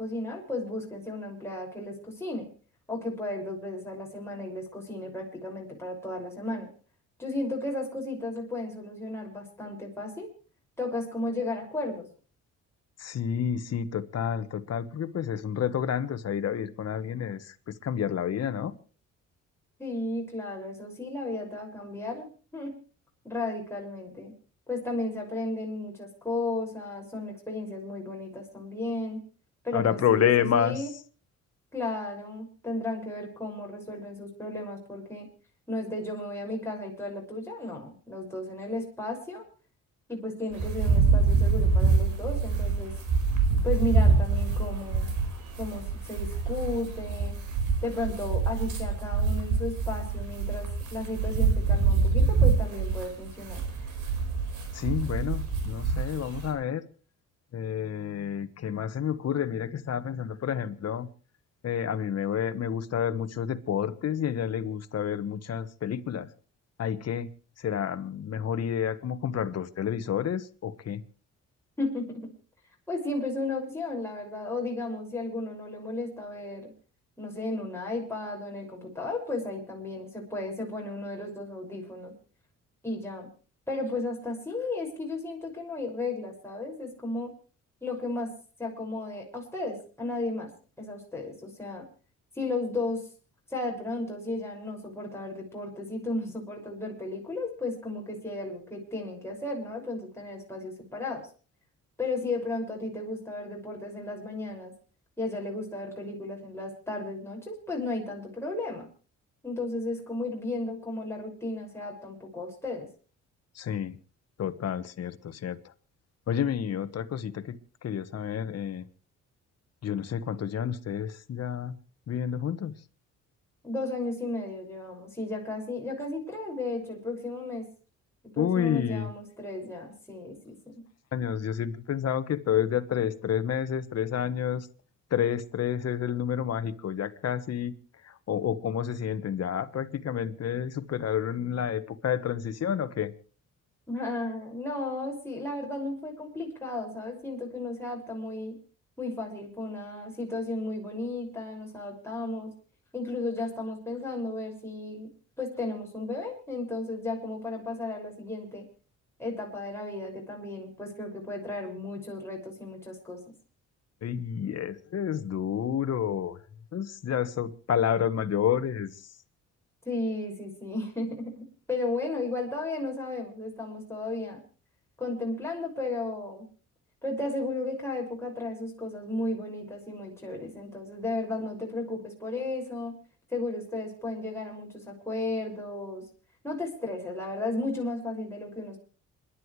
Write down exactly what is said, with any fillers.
cocinar, pues búsquense una empleada que les cocine o que pueda ir dos veces a la semana y les cocine prácticamente para toda la semana. Yo siento que esas cositas se pueden solucionar bastante fácil. Tocas como llegar a acuerdos. Sí, sí, total, total, porque pues es un reto grande, o sea, ir a vivir con alguien es pues cambiar la vida, ¿no? Sí, claro, eso sí, la vida te va a cambiar radicalmente. Pues también se aprenden muchas cosas, son experiencias muy bonitas también, pero Habrá pues sí, eso sí. problemas. Claro, tendrán que ver cómo resuelven sus problemas porque no es de yo me voy a mi casa y tú a la tuya, no, los dos en el espacio y pues tiene que ser un espacio seguro para los dos, entonces pues mirar también cómo, cómo se discute, de pronto así sea cada uno en su espacio mientras la situación se calma un poquito, pues también puede funcionar. Sí, bueno, no sé, vamos a ver. Eh, ¿qué más se me ocurre? Mira que estaba pensando, por ejemplo, eh, a mí me, ve- me gusta ver muchos deportes y a ella le gusta ver muchas películas. ¿Hay qué? ¿Será mejor idea como comprar dos televisores o qué? Pues siempre es una opción, la verdad. O digamos, si a alguno no le molesta ver, no sé, en un iPad o en el computador, pues ahí también se puede, se pone uno de los dos audífonos y ya. Pero pues hasta sí, es que yo siento que no hay reglas, ¿sabes? Es como lo que más se acomode a ustedes, a nadie más, es a ustedes. O sea, si los dos, o sea, de pronto, si ella no soporta ver deportes y tú no soportas ver películas, pues como que sí hay algo que tienen que hacer, ¿no? De pronto tener espacios separados. Pero si de pronto a ti te gusta ver deportes en las mañanas y a ella le gusta ver películas en las tardes, noches, pues no hay tanto problema. Entonces es como ir viendo cómo la rutina se adapta un poco a ustedes. Sí, total, cierto, cierto. Oye, y otra cosita que quería saber, eh, yo no sé cuántos llevan ustedes ya viviendo juntos. Dos años y medio llevamos, sí, ya casi, ya casi tres, de hecho, el próximo mes, el próximo mes Uy, llevamos tres ya, sí, sí, sí. años, yo siempre he pensado que todo es de a tres, tres meses, tres años, tres, tres es el número mágico, ya casi, o, o cómo se sienten, ya prácticamente superaron la época de transición o qué. Ah, no, sí, la verdad no fue complicado, ¿sabes? Siento que uno se adapta muy, muy fácil, fue una situación muy bonita, nos adaptamos, incluso ya estamos pensando ver si pues tenemos un bebé, entonces ya como para pasar a la siguiente etapa de la vida que también pues creo que puede traer muchos retos y muchas cosas. Y ese es duro, esos ya son palabras mayores. Sí, sí, sí. Pero bueno, igual todavía no sabemos, estamos todavía contemplando, pero, pero te aseguro que cada época trae sus cosas muy bonitas y muy chéveres. Entonces, de verdad, no te preocupes por eso. Seguro ustedes pueden llegar a muchos acuerdos. No te estreses, la verdad es mucho más fácil de lo que uno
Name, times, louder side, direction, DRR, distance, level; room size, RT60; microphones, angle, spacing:
voice 1, 0.0-2.5 2.9-6.7 7.2-10.3 10.8-12.1 19.8-22.3 22.5-22.7 23.2-24.3 24.7-29.2 29.6-30.9 31.7-35.3 35.7-39.4 40.1-42.9 43.6-45.1 45.6-47.4 47.8-53.6 71.8-72.3 72.9-76.7 77.2-82.1 82.8-83.3 83.7-87.3 87.8-88.3 88.6-90.5 90.8-91.8 92.3-93.0 93.5-101.3 102.0-104.7 105.2-108.9 109.4-112.9 123.6-127.6 128.3-130.8 143.9-148.6 149.0-152.5 152.9-155.1 155.4-158.6 159.2-163.2 169.8-174.4 175.0-176.4 177.0-183.0 183.3-186.0 186.4-188.8, left 2 dB, 10° left, -1 dB, 6.2 m, -34 dB
voice 2, 13.0-18.7 29.7-30.9 54.7-56.8 57.5-61.1 61.6-66.3 66.8-67.3 67.6-71.0 113.5-114.0 114.4-115.6 116.3-118.8 119.8-121.8 122.1-122.7 128.4-129.1 131.1-134.7 135.1-137.7 138.0-143.1 164.0-166.4 166.7-169.0, left 9 dB, 55° left, 11 dB, 1.4 m, -29 dB
sound 1, 40.5-56.5, right 4 dB, 75° right, 5.0 m, -25 dB
27.5 x 11.5 x 3.3 m, 0.37 s
cardioid pair, 90°, 30 cm